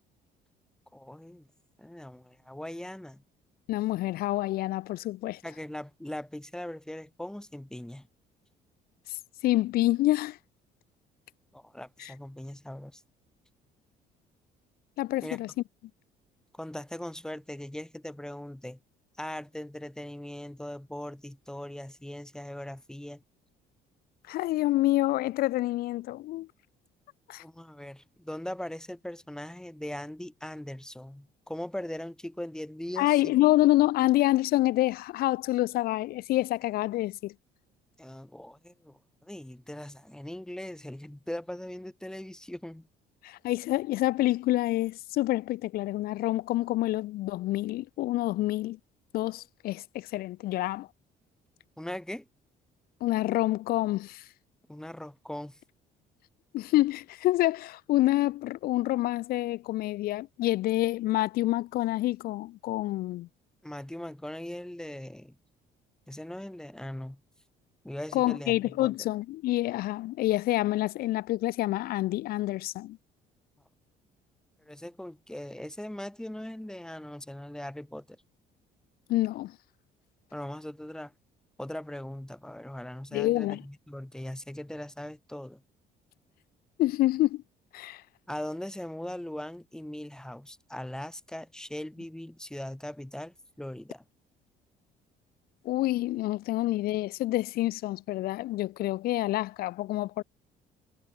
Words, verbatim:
Coges la mujer hawaiana. Una mujer hawaiana, por O supuesto. sea que la, la pizza la prefieres con o sin piña. Sin piña. No, la pizza con piña es sabrosa. La Mira, prefiero sin piña. contaste con suerte. ¿Qué quieres que te pregunte? Arte, entretenimiento, deporte, historia, ciencia, geografía. Ay, Dios mío, entretenimiento. Vamos a ver. ¿Dónde aparece el personaje de Andy Anderson? ¿Cómo perder a un chico en diez días? Ay, no, no, no, no. Andy Anderson es de How to Lose a Guy. Sí, esa que acabas de decir. Ah, coge, y te la sabes en inglés. El que te la pasa viendo televisión. Ay, esa, esa película es súper espectacular. Es una rom-com como de los dos mil uno, dos mil dos. Es excelente. Yo la amo. ¿Una qué? Una rom-com. Una roscón. O sea, una, un romance de comedia. Y es de Matthew McConaughey con, con, Matthew McConaughey es el de. Ese no es el de. Ah, no. Iba a decir que con el de Kate Harry Potter. Hudson. Y ajá, ella se llama en la, en la película se llama Andy Anderson. Pero ese con que. Ese Matthew no es el de. Ah, no, ese no es el de Harry Potter. No, Bueno, vamos a hacer otra, otra pregunta para ver. Ojalá no sea de de una. entretenimiento, porque ya sé que te la sabes todo. ¿A dónde se mudan Luan y Milhouse? Alaska, Shelbyville, Ciudad Capital, Florida. Uy, no tengo ni idea. Eso es de Simpsons, ¿verdad? Yo creo que Alaska, po- como por...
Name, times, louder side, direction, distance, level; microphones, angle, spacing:
voice 1, 0.9-1.5 1.8-3.2 5.4-8.1 11.5-13.0 15.2-15.4 16.5-18.8 19.2-23.2 27.4-33.3 38.0-42.9 51.8-52.3 54.7-55.6 63.6-65.4 66.1-67.2 67.8-68.9 74.6-78.2 80.3-81.1 81.6-85.6 88.3-94.0, left 1 dB, 5° left, 2.2 m, -40 dB
voice 2, 3.7-5.4 9.1-9.2 9.4-10.4 12.0-12.1 15.0-15.5 24.3-26.5 27.3-27.4 33.0-37.3 43.2-48.8 49.1-50.9 53.0-54.2 56.5-63.3 68.1-73.0 79.1-79.5 83.1-83.6 86.8-87.4 87.7-88.0 95.6-100.2, left 16 dB, 65° left, 0.4 m, -27 dB
cardioid pair, 110°, 17 cm